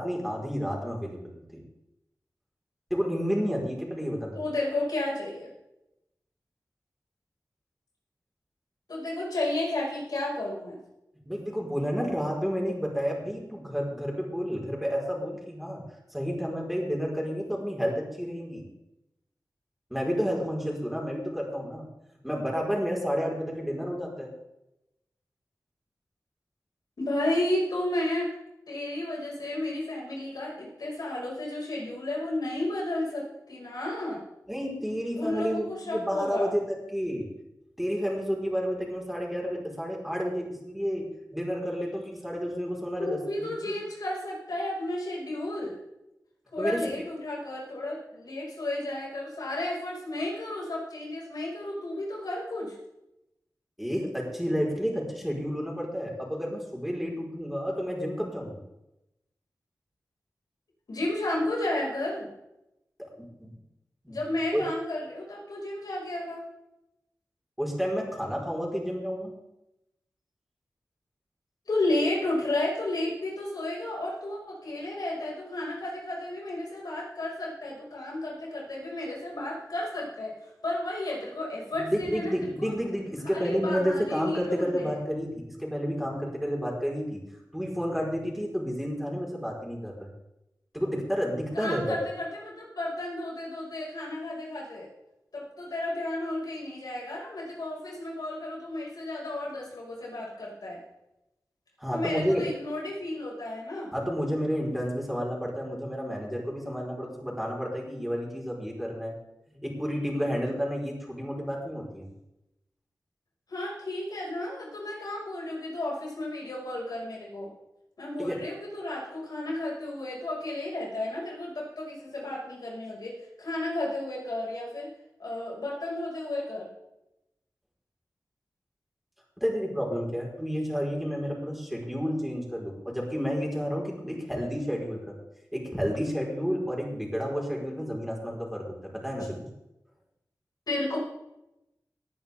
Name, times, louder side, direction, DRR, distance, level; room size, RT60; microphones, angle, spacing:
voice 1, 0.0-1.6 2.9-4.4 11.3-15.8 16.1-18.7 19.9-21.8 22.2-24.3 34.5-37.3 37.8-41.1 41.3-43.7 46.6-46.9 53.8-58.6 63.2-63.5 64.0-64.2 64.5-64.6 67.6-69.3 81.7-87.2 87.5-90.1 90.7-91.9 101.8-102.4 103.9-109.1 109.5-112.1 118.2-118.5 129.4-135.1 135.5-139.5, equal, ahead, -2 dB, 4.7 m, -30 dB
voice 2, 4.3-5.5 8.9-10.8 27.0-28.3 28.7-34.2 35.2-36.5 43.0-45.8 46.5-52.7 60.9-62.3 64.1-66.4 71.7-82.3 82.6-82.7 83.3-85.0 91.5-94.9 95.3-100.8 101.9-103.9 113.5-117.5 118.0-124.9 125.2-126.7 140.7-141.0, left 1 dB, 85° left, -3 dB, 5.6 m, -32 dB
19.0 x 10.5 x 3.6 m, 0.88 s
wide cardioid pair, 65°, 7 cm